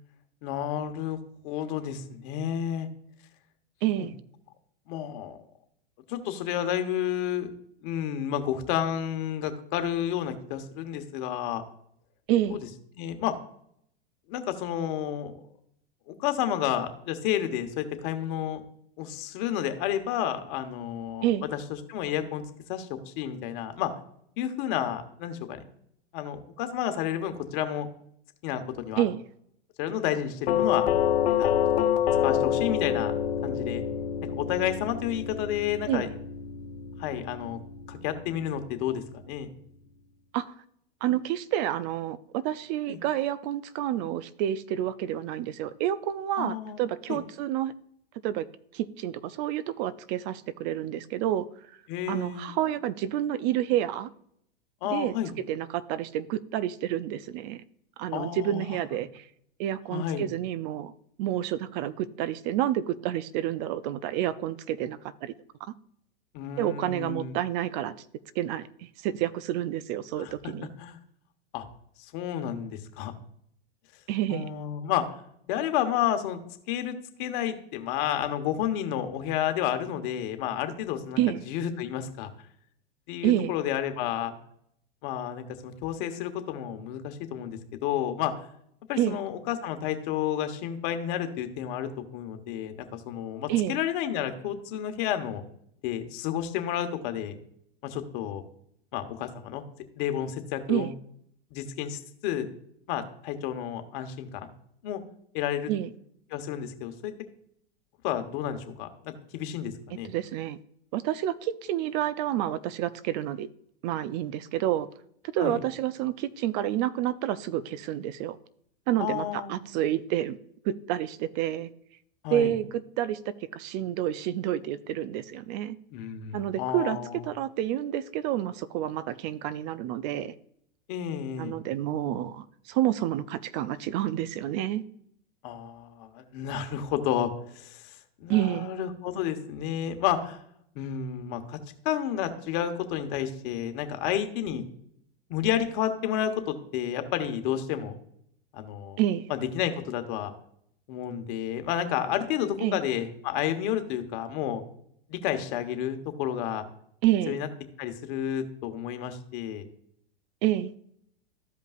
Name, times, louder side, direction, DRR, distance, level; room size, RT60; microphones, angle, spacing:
voice 1, 0.4-1.2 1.4-2.9 4.0-4.1 4.9-5.4 6.1-7.5 7.8-11.6 12.5-12.6 13.0-13.3 14.3-15.3 16.1-18.6 19.0-21.3 21.5-22.4 22.7-23.9 24.4-25.6 26.1-27.9 28.4-29.0 29.8-30.8 31.4-31.5 31.8-31.9 32.2-33.1 33.4-33.8 34.2-36.1 37.0-37.6 37.9-39.5 42.9-43.0 46.4-46.8 47.1-47.2 51.9-52.5 54.8-55.3 58.1-58.6 59.9-60.3 66.3-67.4 70.2-70.3 70.8-71.0 71.5-71.6 72.0-73.1 74.3-75.1 75.5-76.4 76.7-81.2 81.5-82.3 83.1-84.3 85.0-88.5 88.9-95.4 95.8-97.4 97.8-98.4 98.9-99.6 100.0-100.9 101.5-102.5 102.9-104.5 104.8-105.0 105.3-105.7 106.3-107.1 108.0-110.1 115.4-115.6 119.0-119.6 122.2-122.5 125.9-127.2 130.9-131.5 135.4-137.9 138.2-140.4 140.7-141.6 141.8-144.6 145.3-148.0 148.5-149.0 149.3-150.3 150.9-154.6 155.1-156.6 157.3-157.5 157.8-159.7, left 10 dB, 55° left, 7 dB, 1.3 m, -31 dB
voice 2, 3.8-4.1 12.3-12.6 21.2-21.5 29.0-29.2 35.9-36.1 40.3-40.5 41.0-47.7 48.2-51.5 52.1-54.1 54.8-57.6 58.0-59.3 59.6-60.9 61.2-65.3 66.6-67.9 68.4-70.7 74.1-74.4 81.2-81.5 83.2-83.5 89.0-89.2 93.5-93.8 100.7-100.9 105.7-105.9 110.0-110.6 110.9-113.5 113.8-114.9 115.3-118.4 118.9-120.4 120.6-121.7 122.3-125.8 126.3-127.0 127.2-130.3 131.3-134.8 138.3-138.7 149.0-149.3 152.6-152.8 157.0-157.4 160.4-160.7, right 12 dB, 45° right, 15 dB, 0.5 m, -29 dB
Doorbell, 30.5-39.3, left 9 dB, 70° left, 1.1 m, -28 dB
14.0 x 5.3 x 2.5 m, 0.70 s
hypercardioid pair, 110°, 31 cm